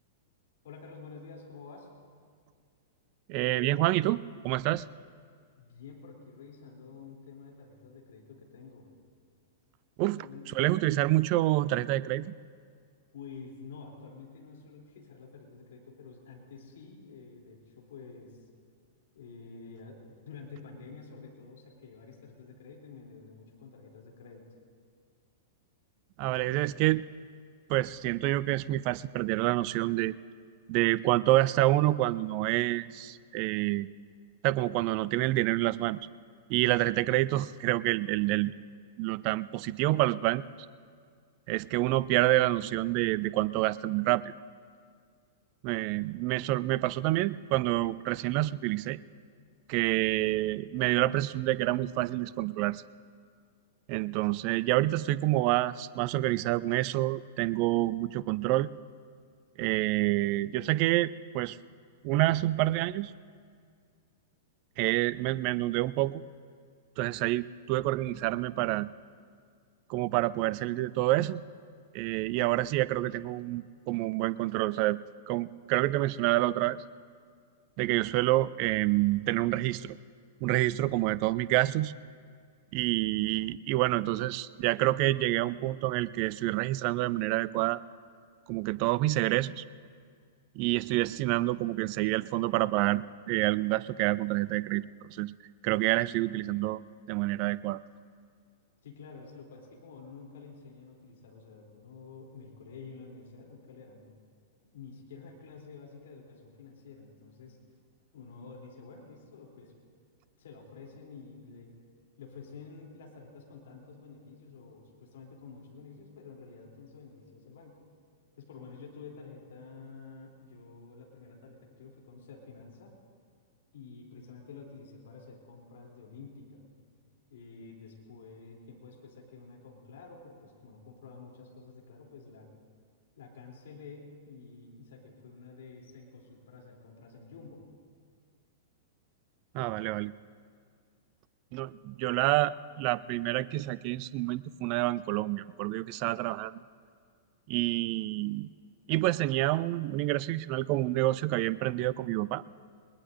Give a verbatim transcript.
Hola Carlos, buenos días, ¿cómo vas? Eh, bien, Juan, ¿y tú? ¿Cómo estás? Bien, por aquí revisando un tema de tarjetas de crédito que tengo. Uf, Ten- ¿sueles utilizar mucho tarjeta de crédito? Pues no, actualmente no suelo utilizar las tarjetas de crédito, pero antes sí. Eh, de hecho, pues eh, a- durante pandemia sobre todo saqué varias tarjetas de crédito y me endeudé mucho con tarjetas de crédito. A ver, es que, pues siento yo que es muy fácil perder la noción de, de cuánto gasta uno cuando no es, eh, o sea, como cuando no tiene el dinero en las manos. Y la tarjeta de crédito, creo que el, el- el- lo tan positivo para los bancos es que uno pierde la noción de, de cuánto gasta muy rápido. Me, me, sor- me pasó también cuando recién las utilicé, que me dio la percepción de que era muy fácil descontrolarse. Entonces, ya ahorita estoy como más, más organizado con eso, tengo mucho control. Eh, yo saqué, pues, una hace un par de años, eh, me, me endeudé un poco, entonces ahí tuve que organizarme para, como para poder salir de todo eso. Eh, y ahora sí ya creo que tengo un- como un buen control, o sea, como- creo que te mencionaba la otra vez de que yo suelo em, tener un registro, un registro como de todos mis gastos. Y, y bueno, entonces ya creo que llegué a un punto en el que estoy registrando de manera adecuada como que todos mis egresos y estoy destinando como que enseguida el fondo para pagar eh, algún gasto que haga con tarjeta de crédito. Entonces creo que ya las estoy utilizando de manera adecuada. Sí, claro, sí, lo que pasa es que como a uno nunca le enseñan a utilizar, o sea, uno en el colegio, en la universidad nunca le dan ni siquiera una clase básica de educación financiera. Entonces uno dice, bueno, listo, pues se la ofrecen y le, le ofrecen las tarjetas con tantos beneficios o supuestamente con muchos beneficios, pero en realidad quien se beneficia es el banco. Pues por lo menos yo tuve tarjeta, yo la primera tarjeta que tuve fue con Serfinanza y precisamente la utilicé para hacer compras de Olímpica. Eh, después, tiempo después saqué una con Claro, pero pues como no compraba muchas cosas de Claro, pues la, la cancelé y, y saqué fue una de Cencosud para hacer compras en Jumbo. Ah, vale, vale. No, yo la, la primera que saqué en su momento fue una de Bancolombia. Me acuerdo yo que estaba trabajando y, y pues tenía un, un ingreso adicional con un negocio que había emprendido con mi papá.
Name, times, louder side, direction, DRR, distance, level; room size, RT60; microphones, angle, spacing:
voice 1, 0.6-1.9 5.6-8.9 10.2-10.5 13.1-18.4 19.1-24.4 98.8-104.1 104.7-107.6 108.1-109.7 110.4-111.7 112.2-117.8 118.3-122.9 123.7-126.6 127.3-132.5 133.1-137.6, left 4 dB, 60° left, -1 dB, 3.2 m, -49 dB
voice 2, 3.3-4.8 10.0-10.3 10.6-12.3 26.2-27.0 27.7-30.1 30.7-33.9 34.4-36.0 36.5-38.5 39.0-40.5 41.5-44.3 45.6-49.0 49.7-52.8 53.9-58.7 59.6-61.6 62.0-63.1 64.8-66.2 67.0-68.9 69.9-71.4 71.9-75.0 75.3-76.8 77.8-80.0 80.4-81.9 82.7-87.8 88.5-89.6 90.6-95.3 95.6-96.8 97.1-97.8 139.5-140.1 141.5-146.6 147.5-148.5 148.9-152.4, right 17 dB, 40° right, 19 dB, 0.4 m, -28 dB
20.5 x 20.5 x 2.6 m, 2.1 s
figure-of-eight pair, 100°, 0 cm